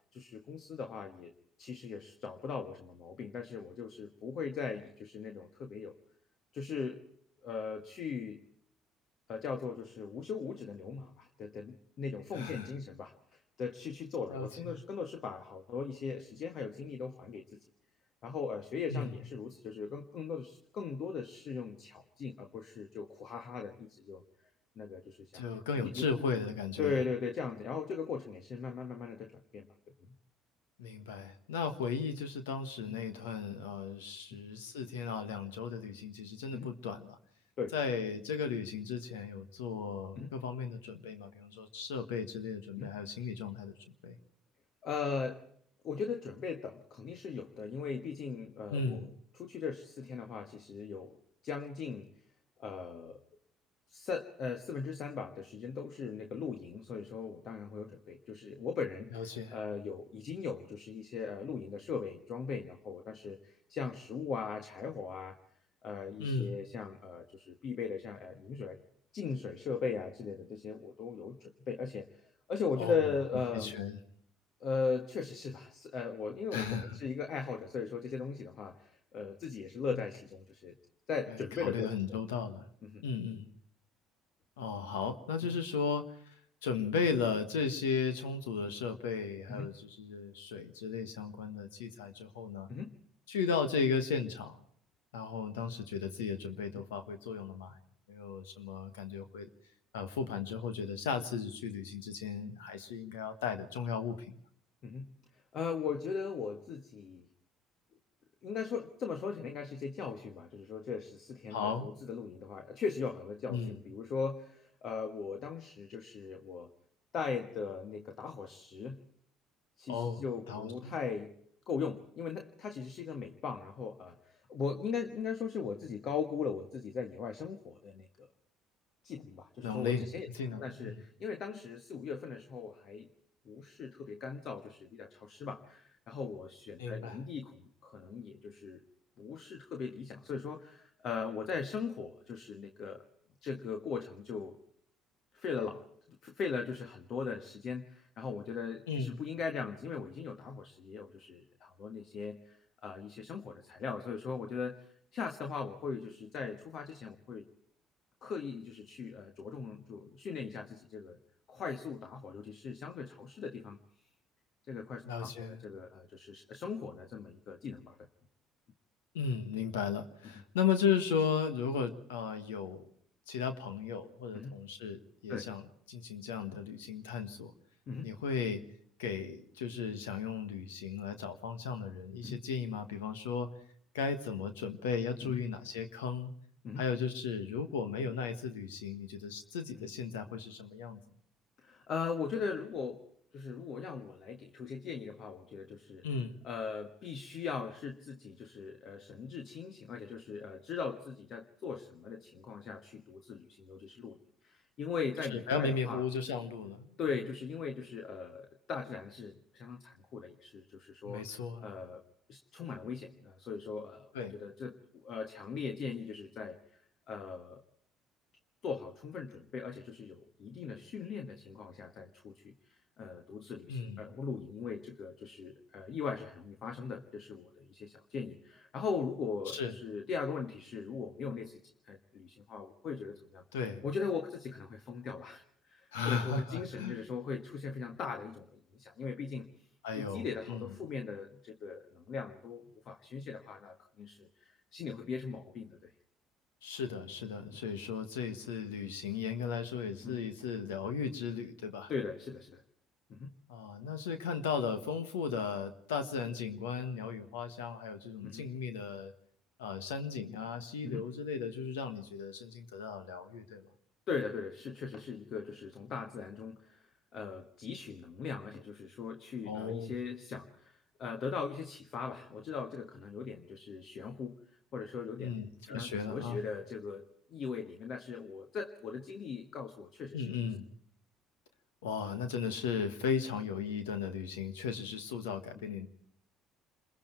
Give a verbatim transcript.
就是公司的话也其实也是找不到我什么毛病，但是我就是不会在就是那种特别有，就是呃去呃叫做就是无休无止的牛马吧的的那种奉献精神吧的去去做的。我真的了解，是更多是把好多一些时间还有精力都还给自己。然后呃学业上也嗯，是如此，就是更更多的是更多的是用巧劲，而不是就苦哈哈的一直就那个就是想就更有一直智慧的感觉。对对对，这样子。然后这个过程也是慢慢慢慢的在转变吧，对。明白，那回忆就是当时那段，呃十四天啊两周的旅行其实真的不嗯，短了。对，在这个旅行之前有做各嗯，方面的准备吗？比方说设备之类的准备，还有嗯。心理状态的准备？呃，我觉得准备的肯定是有的，因为毕竟，呃，我嗯，出去这十四天的话，其实有将近，呃三呃四分之三吧的时间都是那个露营，所以说我当然会有准备。就是我本人，了解，呃，有已经有就是一些，呃，露营的设备装备，然后但是像食物啊、柴火啊，呃，一些嗯，像，呃，就是必备的像，呃，饮水净水设备啊之类的这些我都有准备。而且而且我觉哦，得，很齐呃全。呃，确实是吧。是呃，我因为我本人是一个爱好者，所以说这些东西的话，呃，自己也是乐在其中，就是在哎，准备的考虑得很过程中。周到了，嗯哼，嗯嗯。哦，好，那就是嗯，说准备了这些充足的设备，还有就嗯哼，是水之类相关的器材之后呢，嗯哼，去到这个现场，然后当时觉得自己的准备都发挥作用了吗？有没有什么感觉会呃，复盘之后觉得下次去旅行之前还是应该要带的重要物品呢？嗯哼。呃，我觉得我自己应该说这么说起来应该是一些教训吧。就是说这十四天的独自好，的露营的话，确实有很多教训。比嗯，如说，呃，我当时就是我带的那个打火石，其实哦，就不打火石，太够用，因为它它其实是一个镁棒。然后，呃，我应该应该说是我自己高估了我自己在野外生活的那个技能吧。就是说我之能力、前也尝，技能，但是嗯，因为当时四五月份的时候还不是特别干燥，就是比较潮湿吧。然后我选的营明白，地孔可能也就是不是特别理想，所以说，呃，我在生火就是那个这个过程就费了老费了就是很多的时间。然后我觉得其实不应嗯，该这样子，因为我已经有打火石，也有就是好多那些呃一些生火的材料。所以说我觉得下次的话，我会就是在出发之前，我会刻意就是去呃着重就训练一下自己这个快速打火，尤其是相对潮湿的地方，这个快速打火的了解。这个呃就是生火的这么一个技能吧。对。嗯，明白了。嗯哼，那么就是说，如果呃有其他朋友或者嗯哼，同事也对，想进行这样的旅行探索，你嗯哼，会给就是想用旅行来找方向的人一些嗯建议吗？比方说该怎么准备，要注意哪些坑？还有嗯就是如果没有那一次旅行，你觉得是自己的嗯。现在会是什么样子？呃，我觉得如果就是如果让我来给出一些建议的话，我觉得就是，嗯，呃，必须要是自己就是呃神志清醒，而且就是呃知道自己在做什么的情况下去独自旅行，尤其是露营。因为在野是不要迷外的话，迷糊糊就上路了。对，就是因为就是呃大自然是相当残酷的，也是就是说没错，呃是充满了危险的。所以说呃我觉对，得这呃强烈建议就是在呃做好充分准备，而且就是有一定的训练的情况下再出去，呃，独自旅行，呃，不嗯，露营。因为这个就是呃，意外是很容易发生的，这是我的一些小建议。然后如果就是，是第二个问题是，如果没有那次机呃，旅行的话，我会觉得怎么样？我对。觉得我自己可能会疯掉吧，或者说是精神就是说会出现非常大的一种影响。因为毕竟你积累哎呦，了好多负嗯。面的这个能量都无法宣泄的话，那肯定是心里会憋出毛病的。对。是的，是的，所以说这一次旅行严格来说也是一嗯，次疗愈之旅，对吧？对的，是的，是的。嗯哼，啊，那是看到了丰富的大自然景观、鸟语花香，还有这种静嗯哼，谧的呃山景啊、溪嗯哼。流之类的，就是让你觉得身心得到了疗愈，对吗？对的对的，是确实是一个就是从大自然中，呃，汲取能量，而且就是说去呃一哦，些想呃得到一些启发吧。我知道这个可能有点就是玄乎，或者说有点嗯，哲非常学了啊，哲学的这个意味里面，但是我在我的经历告诉我，确实嗯是如此。嗯。哇，那真的是非常有意义的旅行，确实是塑造改变你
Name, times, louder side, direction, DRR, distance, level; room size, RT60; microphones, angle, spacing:
voice 1, 0.1-1.3 1.6-5.9 6.5-7.0 7.4-8.4 9.3-13.1 13.6-17.6 18.2-24.2 24.8-25.4 25.8-26.1 26.8-29.7 32.8-32.9 34.3-34.4 36.5-36.7 37.6-37.7 40.2-40.3 42.8-42.9 44.8-45.4 45.8-49.0 49.3-51.2 51.4-52.1 52.6-53.2 53.9-65.4 65.8-68.8 69.1-72.1 72.5-73.8 74.6-80.7 81.1-81.9 82.8-83.0 89.5-89.7 92.7-92.9 104.8-105.1 105.5-107.3 108.4-116.7 117.1-119.0 119.8-121.3 121.7-128.3 129.0-130.3 130.6-133.1 133.4-138.8 139.2-143.0 143.4-144.6 145.3-145.8 146.2-157.4 158.2-161.2 161.5-163.8 164.7-168.0 174.3-174.6 175.3-175.5 177.9-178.1 182.2-182.4 185.2-185.4 186.6-186.8 189.8-189.9 191.6-193.0 193.3-196.0 196.4-204.2 204.4-206.0 207.0-211.2 211.6-212.0 212.3-216.6 217.1-217.6 218.6-222.5 223.0-231.6 231.8-233.4 233.8-239.5 240.0-245.9 247.5-247.6 250.0-250.3 251.9-252.6 253.1-253.3 258.2-258.5 260.8-261.0 264.1-266.8 267.1-270.7 271.0-274.4 274.7-277.0 277.3-280.4 285.7-285.8, left 5 dB, 60° left, 6 dB, 1.5 m, -39 dB
voice 2, 12.3-12.7 14.3-14.7 18.9-19.1 25.3-27.0 30.8-37.2 37.7-43.7 44.0-44.2 48.7-49.1 59.1-59.6 66.2-66.5 72.8-73.0 73.5-74.0 76.5-77.0 79.9-80.0 81.3-82.7 83.0-83.5 84.6-86.3 86.6-92.7 93.3-94.6 95.1-97.8 98.1-99.5 99.9-104.4 111.5-111.9 113.5-113.8 119.9-120.9 129.6-130.0 130.3-131.0 136.8-137.2 148.9-149.1 165.1-165.6 169.1-172.8 173.3-177.5 178.0-178.6 179.0-183.5 183.9-186.3 186.8-191.0 196.0-196.3 205.3-207.0 211.0-211.7 214.1-214.3 223.7-224.0 229.5-229.7 233.5-233.8 235.9-237.0 239.8-240.7 246.6-251.9 253.5-259.1 259.6-263.7 269.4-269.9 275.2-276.4 280.1-280.6 281.8-285.9, left 6 dB, 85° left, 9 dB, 1.5 m, -36 dB
28.5 x 21.5 x 4.5 m, 0.63 s
hypercardioid pair, 60°, 0 cm